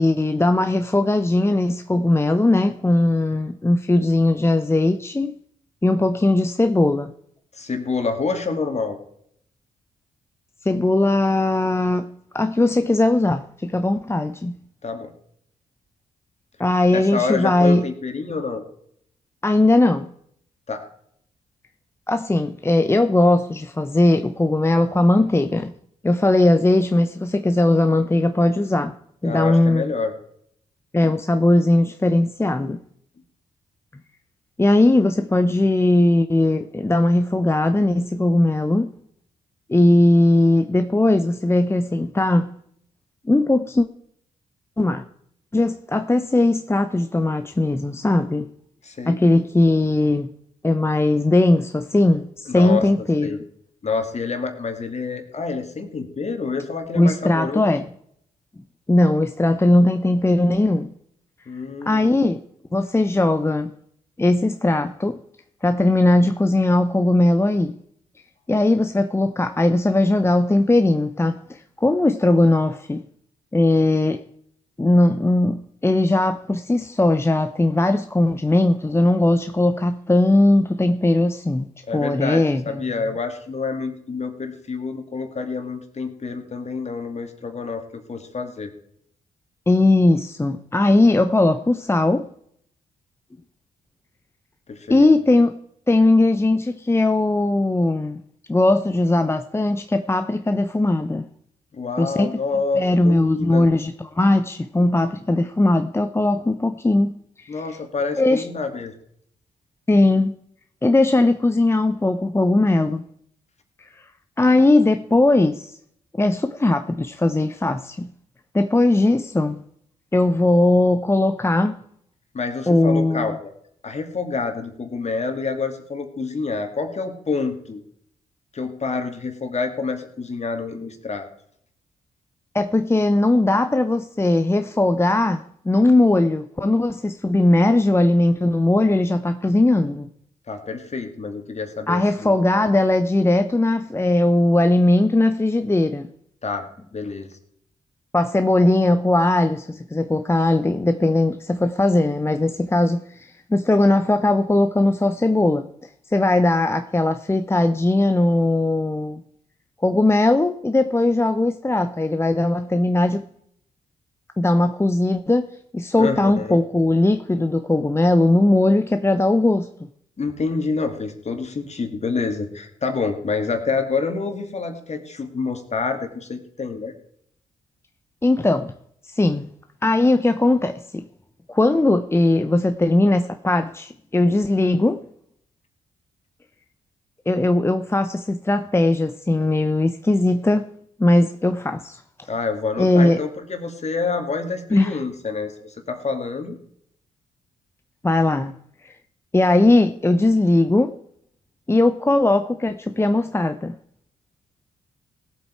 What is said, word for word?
e dá uma refogadinha nesse cogumelo, né? Com um fiozinho de azeite e um pouquinho de cebola. Cebola roxa ou normal? Cebola, a que você quiser usar, fica à vontade. Tá bom. Aí a Nessa gente hora já põe o vai. temperinho ou não? Ainda não. Tá. Assim, é, eu gosto de fazer o cogumelo com a manteiga. Eu falei azeite, mas se você quiser usar manteiga, pode usar. Ah, Dá eu acho que é um, melhor. é, um saborzinho diferenciado. E aí você pode dar uma refogada nesse cogumelo. E depois você vai acrescentar um pouquinho de tomate. Pode até ser extrato de tomate mesmo, sabe? Sei. Aquele que é mais denso, assim, sem Nossa, tempero. sei. Nossa, e ele é mais. Mas ele é. Ah, ele é sem tempero? Eu ia falar que ele é O mais extrato saboroso. é. Não, o extrato ele não tem tempero nenhum. Hum, Aí você joga esse extrato para terminar de cozinhar o cogumelo aí. E aí você vai colocar, aí você vai jogar o temperinho, tá? Como o estrogonofe, é, não- não- ele já por si só já tem vários condimentos, eu não gosto de colocar tanto tempero assim, é tipo verdade, orégano. sabia? Eu acho que não é muito do meu perfil, eu não colocaria muito tempero também não no meu estrogonofe que eu fosse fazer. Isso. Aí eu coloco o sal e Perfeito. tem, tem um ingrediente que eu gosto de usar bastante, que é páprica defumada. Eu Uau, sempre nossa, tempero meus combina. molhos de tomate com páprica defumada, então eu coloco um pouquinho. Nossa, parece Deixo, combinar mesmo. sim. E deixo ele cozinhar um pouco o cogumelo. Aí depois, é super rápido de fazer e fácil. Depois disso, eu vou colocar Mas você falou, o. calma, a refogada do cogumelo e agora você falou cozinhar. Qual que é o ponto que eu paro de refogar e começo a cozinhar no, no extrato? É porque não dá para você refogar num molho. Quando você submerge o alimento no molho, ele já está cozinhando. Tá, perfeito, mas eu queria A saber assim. refogada, ela é direto na, é, o alimento na frigideira. Tá, beleza. Com a cebolinha, com o alho, se você quiser colocar alho, de- dependendo do que você for fazer, né? Mas nesse caso, no estrogonofe eu acabo colocando só cebola. Você vai dar aquela fritadinha no cogumelo e depois joga o extrato. Aí ele vai dar uma, terminar de dar uma cozida e soltar um Aham. pouco o líquido do cogumelo no molho, que é para dar o gosto. Entendi, não, fez todo sentido, beleza. Tá bom, mas até agora eu não ouvi falar de ketchup e mostarda, que eu sei que tem, né? Então, sim. Aí o que acontece? Quando eh, você termina essa parte, eu desligo, eu, eu, eu faço essa estratégia assim, meio esquisita, mas eu faço. Ah, eu vou anotar então, porque você é a voz da experiência, né? Se você tá falando. Vai lá. E aí eu desligo e eu coloco o ketchup e a mostarda.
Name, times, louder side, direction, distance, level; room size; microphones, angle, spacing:
voice 1, 0.0-5.3 5.8-7.1 10.6-12.1 12.3-14.6 16.6-17.8 19.4-20.1 22.1-25.7 26.0-29.0 29.2-29.9 30.9-32.8 34.6-38.9 39.7-42.5 43.2-43.9 44.8-45.0 45.5-48.5 49.1-50.3 50.6-53.4 57.0-57.8 58.9-60.9 61.9-62.4 62.7-63.7 64.2-65.2 65.6-67.8 68.5-73.0 73.5-74.2 74.8-82.6 89.7-92.3 94.9-95.6 95.9-98.2 98.5-101.3 102.0-102.3 102.7-107.5 108.2-108.4 109.9-110.3 110.8-113.0 113.8-114.0 114.4-115.7 116.2-118.1 118.5-119.6 120.1-121.8 122.7-123.4 132.5-140.1 141.9-146.1 148.1-159.2 159.8-163.2 164.4-165.5 165.7-169.9 178.2-178.7 179.0-179.5 179.8-181.0 181.5-185.0 187.3-190.7 191.0-192.0 192.8-193.2 194.7-195.0 198.0-198.6 198.8-198.9 199.3-200.9 201.7-203.8, left 2 dB, 15° left, 0.8 m, -19 dB
voice 2, 7.5-9.0 14.8-15.1 16.9-18.6 20.7-20.9 29.2-30.1 48.8-49.4 52.5-52.9 53.2-53.4 53.8-57.7 61.5-62.1 81.9-88.7 94.7-95.1 101.7-103.7 107.5-108.9 122.3-123.5 123.8-127.8 128.5-131.3 140.5-142.3 146.4-147.3 166.0-166.6 170.2-176.9 192.3-196.6, left 4 dB, 45° left, 2.4 m, -27 dB
17.5 x 8.0 x 4.5 m
hypercardioid pair, 45°, 16 cm